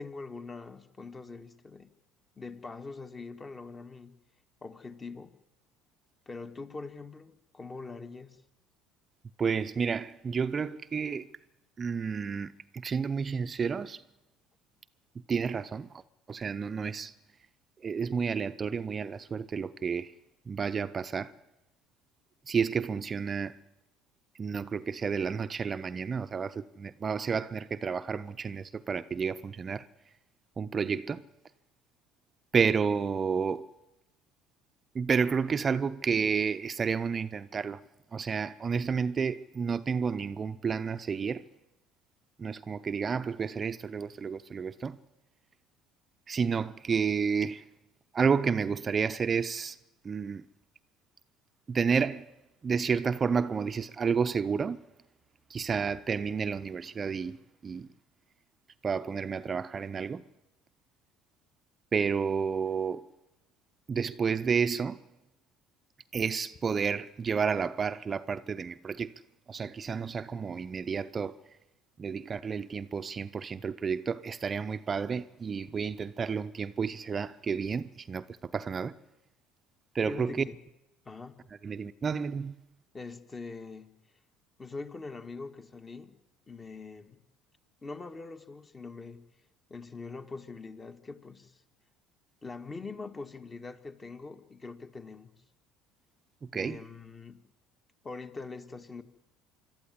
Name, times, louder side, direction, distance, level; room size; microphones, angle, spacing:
voice 1, 0.0-1.9 2.4-4.2 4.6-5.3 6.3-8.4 80.1-80.6 81.1-81.4 82.9-83.9 84.6-86.2 86.5-87.2 87.8-89.3 89.7-91.6 92.4-95.3 96.5-97.4 98.0-99.0, left 4 dB, 25° left, 1.9 m, -43 dB
voice 2, 9.4-11.3 11.8-14.0 15.3-16.0 16.3-17.1 17.8-20.1 20.5-21.3 22.5-23.6 24.4-29.9 30.6-31.2 32.5-33.7 34.9-37.8 38.1-41.5 42.4-45.0 46.3-47.7 48.1-49.8 50.0-50.4 51.7-52.3 52.6-54.9 55.5-57.4 57.6-57.9 58.8-60.2 61.9-63.1 63.9-65.0 66.1-69.1 69.5-71.4 72.0-79.0 79.9-80.5 81.6-82.6 96.4-96.8, right 6 dB, 35° right, 0.7 m, -31 dB
26.0 x 12.5 x 9.9 m
hypercardioid pair, 70°, 0 cm